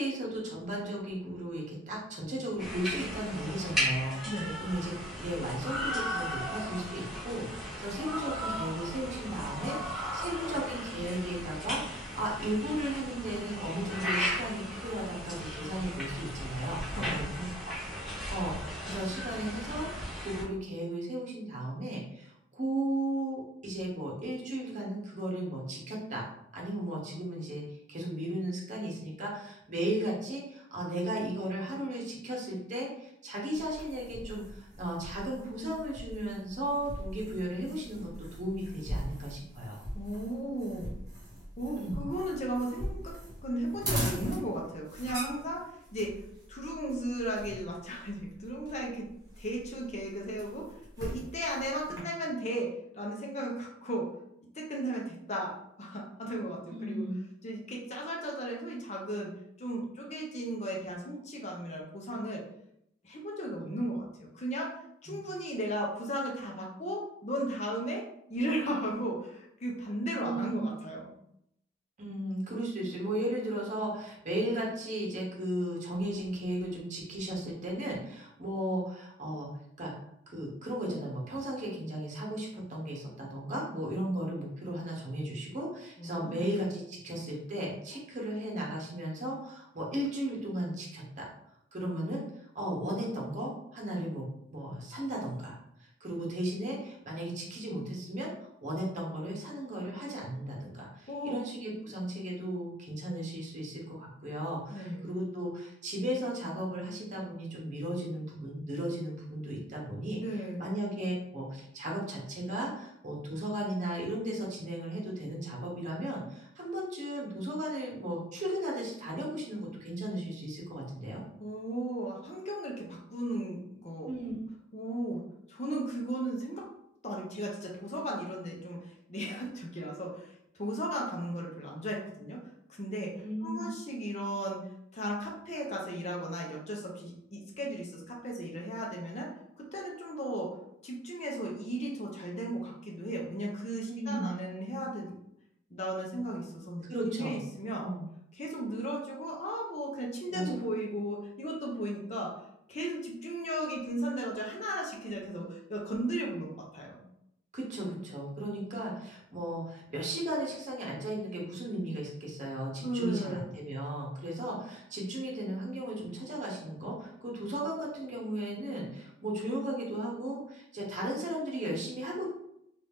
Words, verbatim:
에서도 전반적으로 이렇게 딱 전체적으로 볼 수 있다는 얘기잖아요. 네. 그럼 이제 내 완성도도 더 높아질 수 있고 더 세부적인 계획을 세우신 다음에 세부적인 계획에다가 아, 요거를 하는 데는 어느 정도의 시간이 필요하다고 계산해 볼 수 있잖아요. 어, 그런 시간을 해서 그거를 계획을 세우신 다음에 고 이제 뭐 일주일간은 그거를 뭐 지켰다. 아니면 뭐 지금은 이제 계속 미루는 습관이 있으니까 매일같이 아 내가 이거를 하루를 지켰을 때 자기 자신에게 좀 어 작은 보상을 주면서 동기부여를 해 보시는 것도 도움이 되지 않을까 싶어요. 오. 오 음. 그거는 제가 한번 생각은 해 본 적이 있는 것 같아요. 그냥 항상 이제 두루뭉술하게 마찬가지 두루뭉술하게 대충 계획을 세우고 뭐 '이때 안에만 끝내면 돼.'라는 생각을 갖고 '이때 끝내면 됐다.' 하는 것 같아요. 그리고 음. 이제 이렇게 짜잘짜잘해도 이 작은 좀 쪼개진 거에 대한 성취감이랑 보상을 해 본 적이 없는 것 같아요. 그냥 충분히 내가 보상을 다 받고 논 다음에 일을 하고 그 반대로 안 한 것 음. 같아요. 음 그럴 수도 있어요. 뭐 예를 들어서 매일같이 이제 그 정해진 계획을 좀 지키셨을 때는 뭐 어 그러니까 그 그런 거 있잖아요. 뭐 평상시에 굉장히 사고 싶었던 게 있었다든가 뭐 이런 거를 목표로 하나 정해 주시고 그래서 음. 매일같이 지켰을 때 체크를 해 나가시면서 뭐 일 주일 동안 지켰다. 그러면은 어 원했던 거 하나를 뭐 뭐 산다든가 그리고 대신에 만약에 지키지 못했으면 원했던 거를 사는 거를 하지 않는다든가 이런 어 식의 보상 체계도 괜찮으실 수 있을 것 같고요. 네. 그리고 또 집에서 작업을 하시다 보니 좀 미뤄지는 부분, 늘어지는 부분도 있다 보니 네. 만약에 뭐 작업 자체가 뭐 도서관이나 이런 데서 진행을 해도 되는 작업이라면 한 번쯤 도서관을 뭐 출근하듯이 다녀보시는 것도 괜찮으실 수 있을 것 같은데요. 어 아 환경을 이렇게 바꾸는 거. 음. 오 저는 그거는 생각도 안 해 제가 진짜 도서관 이런 데 좀 내향적이라서 도서관 가는 거를 별로 안 좋아했거든요. 근데 한 음. 번씩 이런 다른 카페에 가서 일하거나 이제 어쩔 수 없이 이 스케줄이 있어서 카페에서 일을 해야 되면은 그때는 좀 더 집중해서 일이 더 잘 된 것 같기도 해요. 왜냐면 그 시간 음. 안에는 해야 된다는 생각이 있어서. 근데 집에 그렇죠. 있으면 어. 계속 늘어지고 아 뭐 그냥 침대도 맞아요. 보이고 이것도 보이니까 계속 집중력이 분산돼 가지고 하나하나씩 그냥 계속 어 건드려 보는 것 같아요. 그쵸, 그쵸. 그러니까 뭐 몇 시간을 책상에 앉아 있는 게 무슨 의미가 있겠어요, 집중이 잘 안 예. 되면. 그래서 집중이 되는 환경을 좀 찾아가시는 거. 그 도서관 같은 경우에는 뭐 조용하기도 하고 이제 다른 사람들이 열심히 하고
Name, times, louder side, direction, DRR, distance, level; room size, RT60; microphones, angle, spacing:
voice 1, 0.0-4.9 5.2-17.7 18.1-38.1 38.4-39.8 41.7-42.0 51.9-52.0 56.7-57.2 63.6-63.8 65.1-65.2 70.2-70.7 72.0-79.5 79.8-79.9 80.3-91.3 91.7-94.3 94.5-110.2 110.6-121.2 124.0-124.3 133.2-133.7 143.9-144.4 146.8-147.4 147.8-148.1 150.3-150.5 157.5-172.3, right 1 dB, 40° right, -2 dB, 1.0 m, -36 dB
sound 1, 2.6-20.4, equal, ahead, 1.1 m, -36 dB
voice 2, 4.3-4.6 16.9-17.2 39.9-40.9 41.6-46.2 46.5-49.1 49.4-54.1 54.5-57.0 57.4-59.3 59.6-62.4 63.0-64.7 65.0-68.0 68.3-71.1 86.0-86.5 101.1-101.4 104.7-105.0 110.2-110.6 121.4-124.1 124.7-125.2 125.5-126.6 127.0-128.8 129.1-132.4 132.8-133.1 133.4-134.6 134.9-139.3 139.6-140.5 140.8-145.1 145.7-147.8 148.4-152.3 152.7-157.0 162.8-163.4, right 1 dB, 40° left, 0 dB, 0.7 m, -36 dB
sound 2, 33.5-52.0, equal, 20° right, 1.2 m, -41 dB
2.8 x 2.5 x 3.5 m, 0.74 s
head